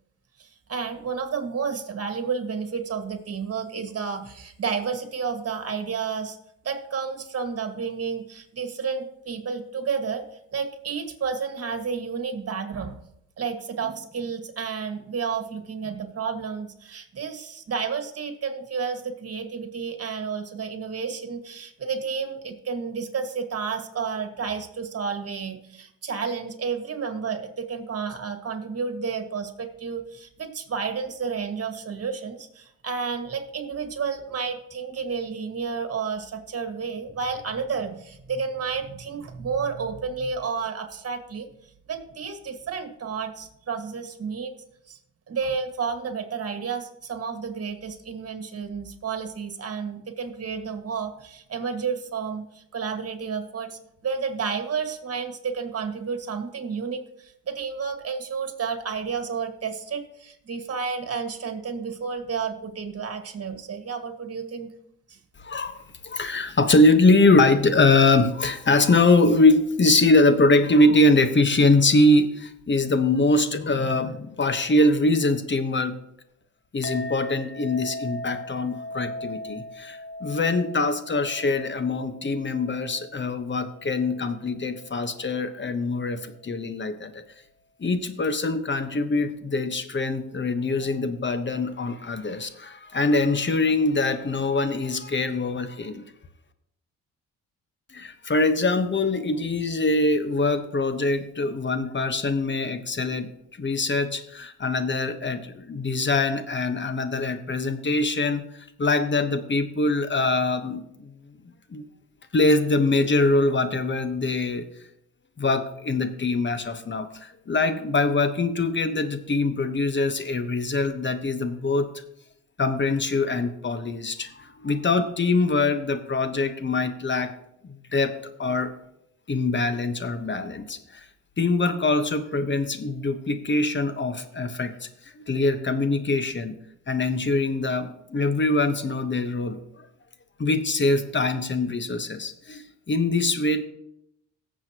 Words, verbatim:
And one of the most valuable benefits of the teamwork is the diversity of the ideas that comes from the bringing different people together. Like each person has a unique background, like set of skills and way of looking at the problems. This diversity it can fuels the creativity and also the innovation. With a team, it can discuss a task or tries to solve a challenge. Every member they can co- uh, contribute their perspective, which widens the range of solutions. And like individual might think in a linear or structured way, while another they can might think more openly or abstractly. When these different thoughts processes meet, they form the better ideas. Some of the greatest inventions, policies, and they can create the work emerged from collaborative efforts where the diverse minds they can contribute something unique. The teamwork ensures that ideas are tested, refined, and strengthened before they are put into action. I would say, yeah. What would you think? Absolutely right. Uh, as now we see that the productivity and efficiency is the most uh, partial reasons teamwork is important in this impact on productivity. When tasks are shared among team members, uh, work can complete it faster and more effectively like that. Each person contributes their strength, reducing the burden on others and ensuring that no one is care overwhelmed. For example, it is a work project. One person may excel at research, another at design, and another at presentation. Like that, the people um, plays the major role whatever they work in the team as of now. Like by working together, the team produces a result that is the both comprehensive and polished. Without teamwork, the project might lack depth or imbalance or balance. Teamwork also prevents duplication of effects, clear communication, and ensuring that everyone's know their role, which saves times and resources. In this way,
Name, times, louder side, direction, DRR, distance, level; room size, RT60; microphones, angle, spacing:
voice 1, 0.4-6.4 6.6-10.2 10.5-13.0 13.4-41.5 41.9-44.5 44.9-45.0 45.3-64.7 65.1-65.2, right 5 dB, 45° right, 7 dB, 1.9 m, -31 dB
voice 2, 65.4-65.8 66.0-76.0 76.7-87.1 87.8-96.0 97.9-103.3 103.6-108.4 108.8-111.1 111.7-111.8 112.3-114.7 115.4-121.9 122.6-127.3 127.9-128.1 128.4-128.7 129.3-130.8 131.4-134.9 135.2-136.5 136.9-139.6 140.4-143.6, left 2 dB, 30° left, 10 dB, 1.3 m, -23 dB
Chink clink, 76.8-85.5, left 1 dB, 50° left, 1.5 m, -39 dB
18.0 x 7.3 x 3.0 m, 0.78 s
supercardioid pair, 60°, 35 cm